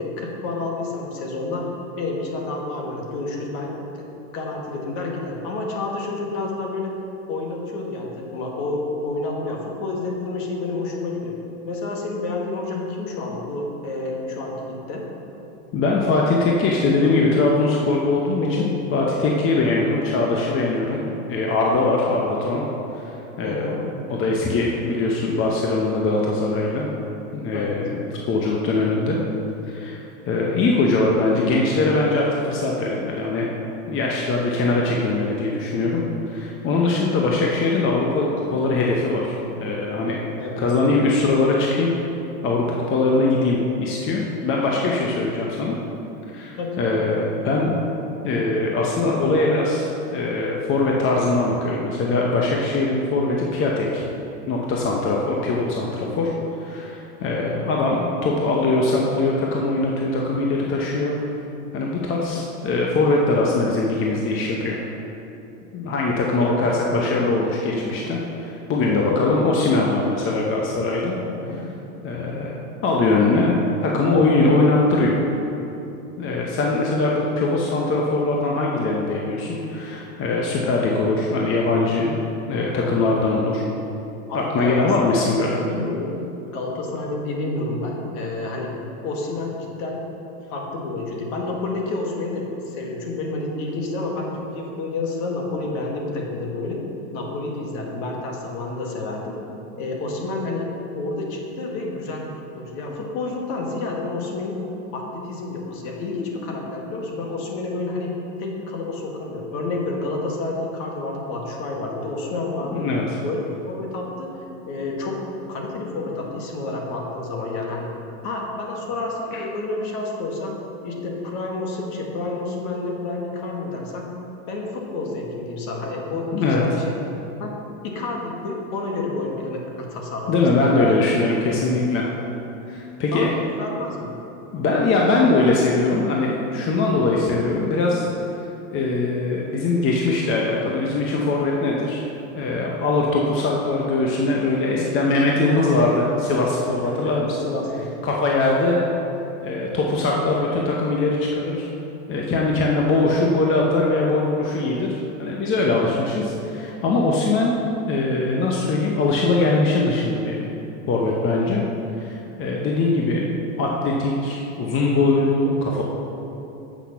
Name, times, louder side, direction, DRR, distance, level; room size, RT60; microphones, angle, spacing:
voice 1, 0.0-1.7 2.0-3.7 4.0-4.1 4.3-6.9 7.3-11.3 11.6-15.0 18.4-18.7 23.4-23.8 27.5-27.8 40.4-40.6 46.6-47.0 66.4-66.5 66.8-67.0 68.9-69.2 71.4-71.6 84.3-86.2 86.5-88.7 89.0-90.0 90.5-96.8 97.1-99.3 99.8-100.7 101.0-102.3 102.5-104.6 104.9-108.1 108.4-112.9 113.2-114.3 114.7-115.2 115.5-117.9 118.2-120.5 120.8-124.1 124.5-126.2 126.6-127.0 127.4-127.5 127.8-130.9 133.1-134.1 144.6-144.9 146.8-147.9, left 3 dB, 55° left, 0 dB, 1.9 m, -29 dB
voice 2, 15.7-21.0 21.3-22.6 22.9-23.6 24.1-26.9 27.3-27.9 28.3-29.2 29.7-33.5 33.9-40.3 40.6-41.9 42.4-45.8 46.3-47.7 48.2-54.0 54.5-56.3 56.6-61.2 61.7-64.8 65.7-71.2 72.0-73.6 73.8-75.2 76.2-82.2 82.5-83.6 84.3-85.6 112.7-113.1 119.3-119.4 126.3-126.6 130.3-132.0 132.7-133.3 134.5-138.1 138.7-142.0 142.3-147.4 148.0-148.8 149.4-151.7 152.1-157.6 157.9-160.4 160.9-161.6 162.0-163.3 163.6-165.8, left 3 dB, 30° left, -2 dB, 0.9 m, -21 dB
8.0 x 6.2 x 5.7 m, 2.9 s
supercardioid pair, 125°, 43 cm